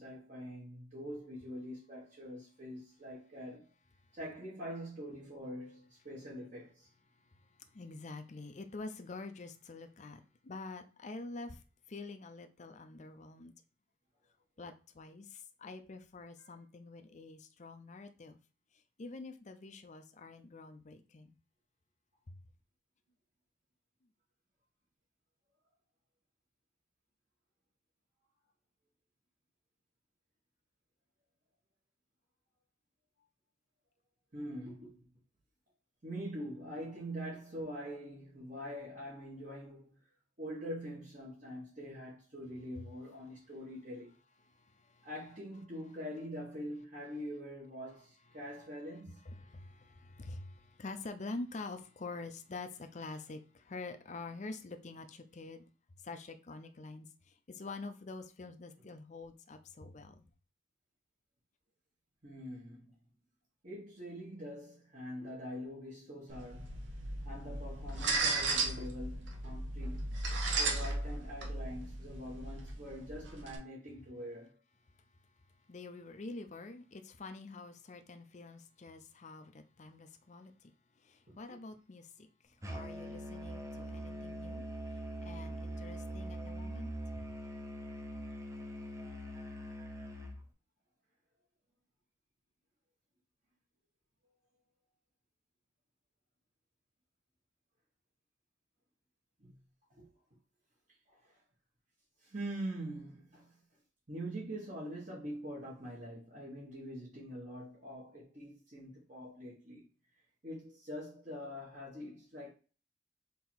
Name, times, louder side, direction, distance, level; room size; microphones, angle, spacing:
voice 1, 0.0-3.7 4.1-6.9 16.4-16.6 34.3-35.0 36.0-40.0 40.4-44.2 45.0-49.2 62.2-62.9 63.6-66.8 67.2-70.0 70.6-74.6 81.5-81.6 86.0-86.3 99.4-99.6 99.9-100.1 101.1-101.4 102.2-103.5 104.1-109.8 110.4-112.5, equal, 40° right, 1.5 m, -44 dB
voice 2, 7.1-11.6 11.9-13.5 14.6-18.4 19.0-21.3 22.3-22.4 42.8-42.9 44.4-45.1 48.3-48.7 49.2-55.6 56.0-60.3 74.9-87.3, left 3 dB, 40° left, 0.5 m, -47 dB
sound 1, 66.3-73.6, right 3 dB, 75° right, 0.9 m, -36 dB
Musical instrument, 82.6-90.4, right 1 dB, 15° right, 0.8 m, -42 dB
3.9 x 2.9 x 4.4 m
head